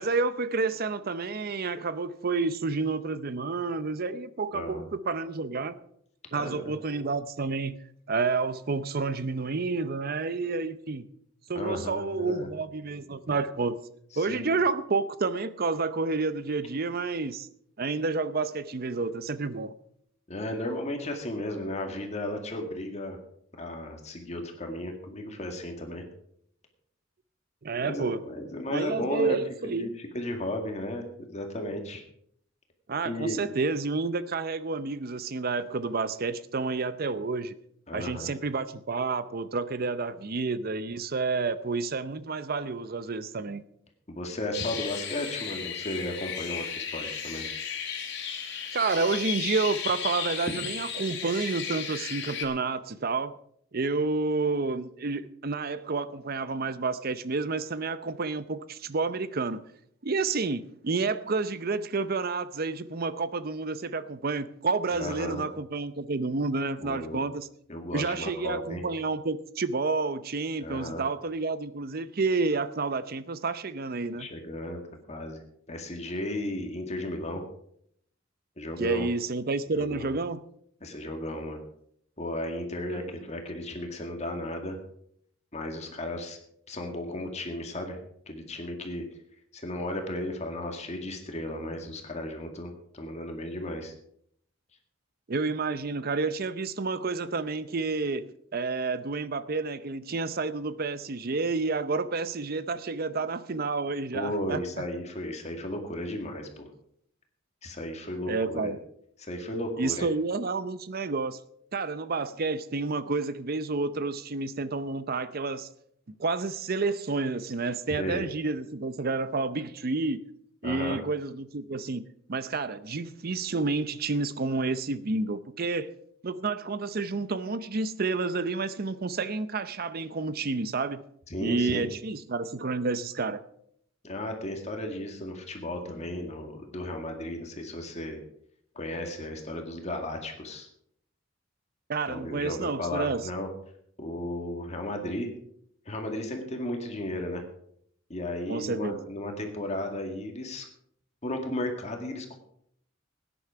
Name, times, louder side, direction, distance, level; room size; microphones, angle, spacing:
voice 1, 0.0-5.8 6.3-7.8 8.1-11.1 11.5-13.8 14.2-17.5 17.8-19.7 27.6-28.2 28.7-29.9 32.9-37.6 37.9-43.6 48.7-53.4 53.7-59.6 60.0-67.5 67.9-74.3 78.8-80.4 82.9-83.1 95.3-104.8 108.3-108.8 109.8-111.4 111.7-115.7 116.2-120.2 120.6-125.9 126.2-131.0 131.4-133.4 141.9-143.2 148.5-149.0, right 3 dB, 50° right, 0.7 m, -30 dB
voice 2, 4.5-4.9 6.4-6.7 11.6-12.5 14.1-14.5 20.3-23.2 23.6-26.0 27.8-29.4 29.6-32.0 33.0-33.6 37.9-38.3 44.1-47.5 64.9-65.4 66.8-67.3 67.7-68.8 70.6-71.0 74.2-74.8 75.1-75.4 75.7-77.4 78.6-79.1 79.7-80.2 80.8-81.6 82.2-84.8 85.5-86.4 86.7-88.0 88.3-89.0 89.5-93.9 104.1-106.7 107.6-108.7 109.2-110.1 118.0-118.3 120.6-121.0 131.3-131.8 134.0-138.2 138.8-140.7 142.1-143.5 144.0-145.3 145.9-147.4 148.1-150.7 151.2-152.3, left 1 dB, 35° left, 2.0 m, -34 dB
sound 1, 44.5-52.5, left 7 dB, 60° left, 3.0 m, -35 dB
17.5 x 10.0 x 4.9 m
head